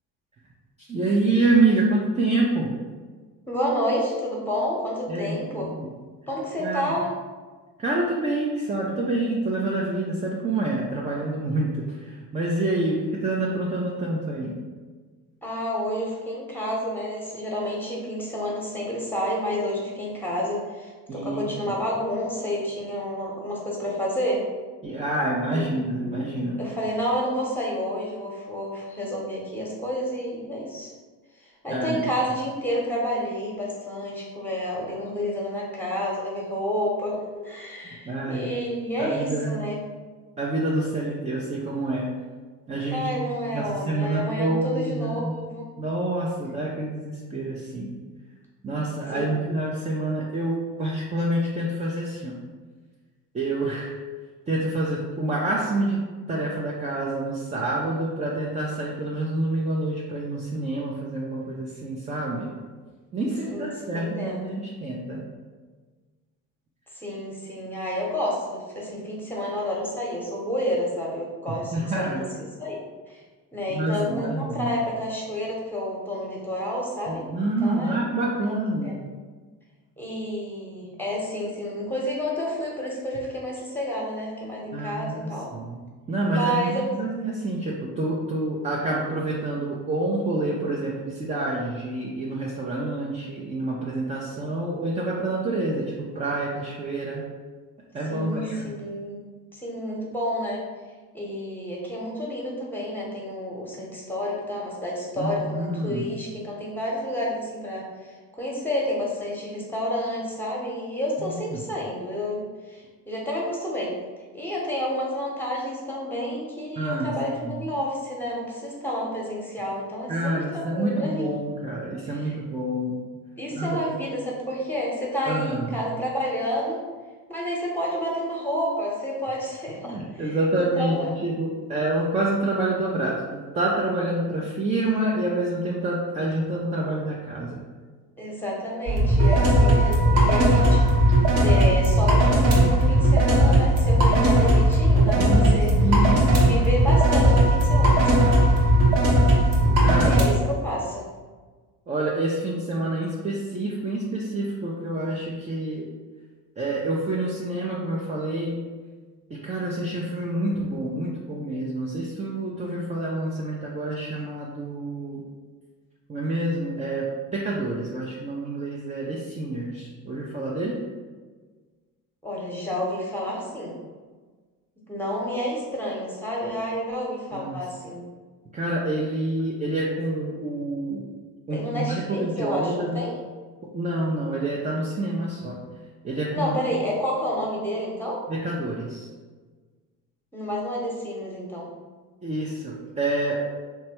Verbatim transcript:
E aí, amiga, quanto tempo? Boa noite, tudo bom? Quanto E aí? tempo? Como que você Ah, tá? cara, eu tô bem, sabe? Tô bem, tô levando a vida, sabe como é? Trabalhando muito. Mas e aí, o que que tu anda aprontando tanto aí? Ah, hoje eu fiquei em casa, né? Geralmente fim de semana eu sempre saio, mas hoje eu fiquei em casa. Tô com a rotina Eita. uma bagunça e eu tinha uma- algumas coisas pra fazer. E- ah, E imagina, imagina. eu falei, não, eu não vou sair hoje, eu vou, vou resolver aqui as coisas e é isso. Aí tô Ah, em casa o dia inteiro, trabalhei bastante, é, organizando na casa, lavei roupa. ai, E a é isso, vida, né? a vida do C L T, eu sei como é. A Ai, gente não é, começa a homem. Aí semana amanhã tudo de toda. novo. Nossa, dá aquele desespero assim. Nossa, aí no Sim. final de semana eu particularmente tento fazer assim, ó. Eu tento fazer o máximo de tarefa da casa no sábado para tentar sair pelo menos no domingo à noite para ir no cinema, fazer alguma coisa assim, sabe? Nem sempre dá Sim, sim, certo, mas a entendo. gente tenta. Sim, sim. Ah, eu gosto. Assim, fim de semana eu adoro sair. Eu sou rueira, sabe? Eu gosto de sair, preciso sair. Né? Então eu Nossa, vou muito pra imagina. praia, pra cachoeira, porque eu tô no litoral, sabe? Então Hum, é, ah, que é muito bacana. bom. E é sim, sim. Inclusive ontem eu fui, por isso que hoje eu fiquei mais sossegada, né? Fiquei mais em Ah, casa e tal. sim. Não, mas é mais ou Mas menos eu. assim, assim, tipo, tu, tu acaba aproveitando ou um rolê, por exemplo, de cidade, de ir num restaurante, ir numa apresentação, ou então vai pra natureza, tipo praia, cachoeira. É bom Sim, variar. sim. Sim, muito bom, né? E aqui é muito lindo também, né? Tem o, o centro histórico, tá? Uma cidade histórica, muito Uhum. turística, então tem vários lugares assim para conhecer, tem bastante restaurante, sabe? E eu estou sempre Uhum. saindo, eu já até me acostumei. E eu tenho algumas vantagens também que eu Ah, trabalho aqui no sim. home office, né? Eu não preciso estar lá no presencial, então é super Cara, isso é tranquilo muito para mim. bom, cara. Isso é muito bom. Isso é Nossa, uma vida, sabe por quê? Você tá aí em ah, casa trabalhando, mas aí você pode bater uma roupa, você pode, sei lá. exatamente. Então, Tipo, é um, quase um trabalho dobrado. Tu tá trabalhando para a firma e ao mesmo tempo tá adiantando o trabalho da casa. exatamente, é assim mesmo. E a gente é, sobra um tempinho no fim de semana, né? Que você organiza direitinho, dá pra você Sim. viver bastante no fim de semana, sabe? Cara, E é isso que eu faço. olha, esse fim de semana em específico, em específico, que eu acho que é, eu fui no cinema, como eu falei, e cara, eu assisti um filme muito bom, muito bom mesmo. Não sei se tu, tu ouviu falar, é um lançamento agora chamado. Como é mesmo? É Pecadores. Eu acho que o nome em inglês é The Sinners. Ouviu falar dele? Olha, já ouvi falar sim. Não me é estranho, sabe? Ah, eu já ouvi falar Nossa. assim. Cara, ele, ele é com o, o, Tem no o Michael B. Netflix, eu acho, não Jordan. tem? Não, não, ele é, tá no cinema só. Ele é com Não, peraí. É, qual que é o nome dele, então? Pecadores. Mas não é The Sinners, então. Isso. É,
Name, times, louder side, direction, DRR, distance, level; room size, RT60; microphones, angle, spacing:
voice 1, 0.9-2.7 5.1-5.9 6.6-6.9 7.8-14.5 21.1-21.7 24.8-26.6 31.7-32.0 37.9-38.5 39.0-39.5 40.4-42.1 42.7-45.3 45.8-47.9 48.6-52.4 53.3-53.9 54.5-56.0 56.3-62.5 63.1-65.2 71.7-72.3 73.7-74.7 77.1-79.0 84.7-85.8 86.1-97.2 97.9-98.7 105.2-106.1 111.2-111.6 116.8-117.6 120.1-123.0 123.5-123.9 125.3-125.8 129.8-137.6 145.2-146.4 149.8-150.3 151.9-155.9 156.6-158.6 159.3-165.2 166.1-170.8 177.3-177.6 178.5-181.0 181.5-183.0 183.7-185.6 186.0-186.8 188.3-189.1 192.2-193.4, right 2 dB, 15° right, -3 dB, 0.3 m, -27 dB
voice 2, 3.5-5.7 6.3-7.1 15.4-24.5 25.5-30.9 31.4-39.9 42.9-45.7 49.1-49.5 63.5-64.5 66.9-73.2 73.5-78.0 78.5-78.9 80.0-85.5 86.3-86.9 98.1-100.6 101.1-113.9 114.3-121.3 122.1-122.3 123.4-126.8 127.3-131.1 138.2-145.8 146.5-148.4 150.0-151.1 172.2-173.7 174.9-178.1 181.5-183.2 186.3-188.2 190.3-191.7, equal, 5° left, -4 dB, 0.9 m, -30 dB
sound 1, 138.9-150.2, right 1 dB, 70° right, 0.9 m, -18 dB
2.9 x 2.3 x 2.9 m, 1.4 s
hypercardioid pair, 65°, 49 cm